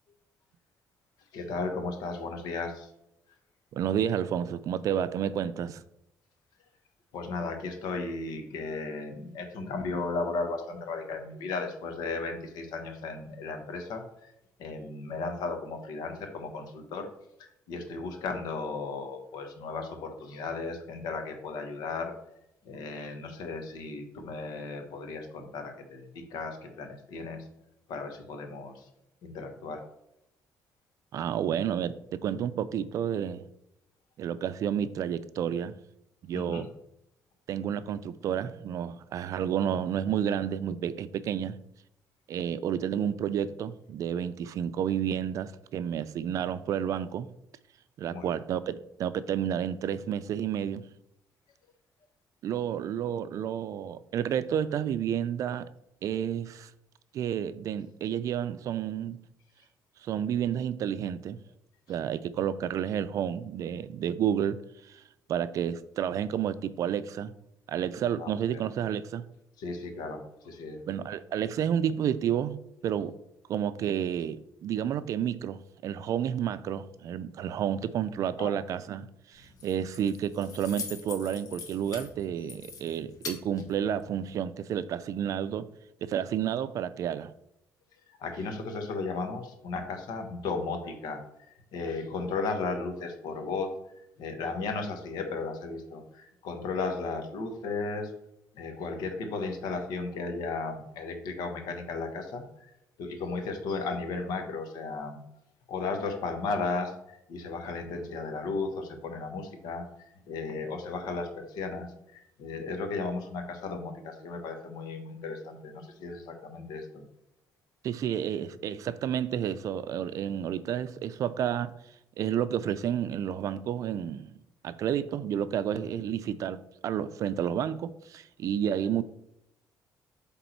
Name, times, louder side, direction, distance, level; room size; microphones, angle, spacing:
voice 1, 1.3-2.9 7.1-14.3 14.6-17.1 17.7-22.1 22.6-27.5 27.9-28.9 29.2-29.8 36.3-36.7 48.1-48.3 68.2-68.6 69.6-70.8 78.4-78.5 88.1-91.2 91.7-93.7 94.2-98.1 98.5-102.7 103.0-105.2 105.7-117.0, left 3 dB, 85° left, 1.4 m, -35 dB
voice 2, 3.7-5.8 31.1-33.5 34.2-35.8 36.2-36.7 37.5-41.6 42.3-47.3 48.0-50.8 52.4-55.7 56.0-56.7 57.1-59.2 60.0-61.4 61.9-64.6 64.9-65.0 65.3-67.3 67.7-69.2 70.9-73.2 73.5-85.7 86.0-87.3 117.8-121.8 122.2-124.3 124.6-129.0, right 9 dB, 55° right, 0.4 m, -30 dB
Keys jangling, 79.3-84.4, left 5 dB, 65° left, 1.4 m, -43 dB
8.2 x 3.7 x 4.5 m
cardioid pair, 160°, 7 cm